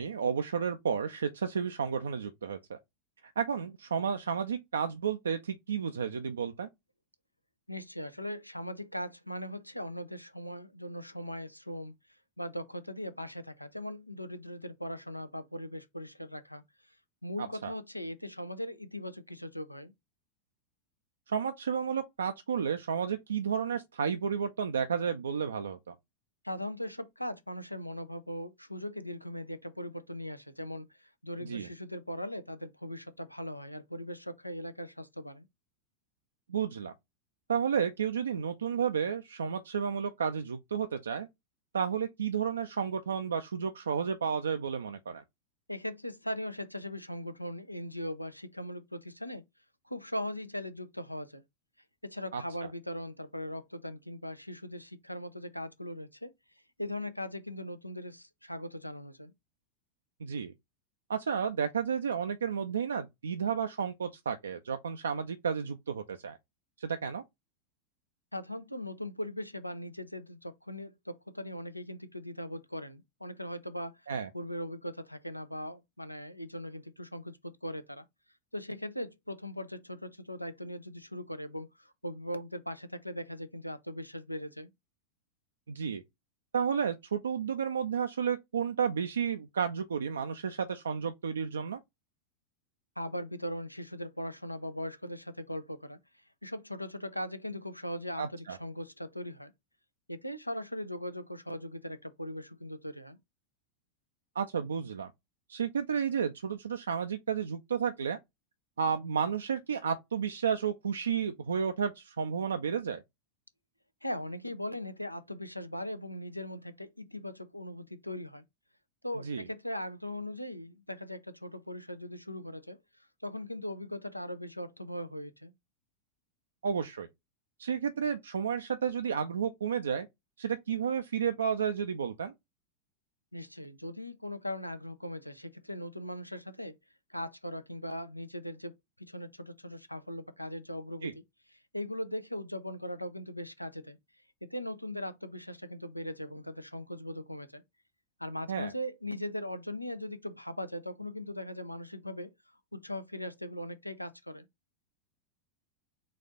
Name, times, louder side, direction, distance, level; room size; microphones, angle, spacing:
voice 1, 0.0-2.8 3.4-6.7 17.4-17.7 21.3-25.9 31.4-31.7 36.5-36.9 37.5-41.3 41.7-45.2 52.3-52.4 60.2-60.5 61.1-66.4 66.8-67.2 74.1-74.3 85.7-86.0 86.5-91.8 98.2-98.6 104.4-105.1 105.5-108.2 108.8-113.0 119.2-119.5 126.6-127.1 127.6-130.1 130.4-132.3 141.0-141.1 148.5-148.7, right 7 dB, 70° right, 0.4 m, -32 dB
voice 2, 7.7-11.9 12.4-16.6 17.2-19.9 26.4-35.5 45.7-49.4 49.8-51.4 52.0-56.3 56.8-59.3 68.3-74.0 74.3-78.1 78.5-84.7 93.0-96.0 96.4-99.5 100.1-103.2 114.0-118.4 119.0-125.5 133.3-136.8 137.1-141.1 141.7-144.0 144.4-147.6 148.2-152.3 152.7-154.5, left 1 dB, 90° left, 0.5 m, -39 dB
4.1 x 2.5 x 4.1 m
figure-of-eight pair, 90°, 0 cm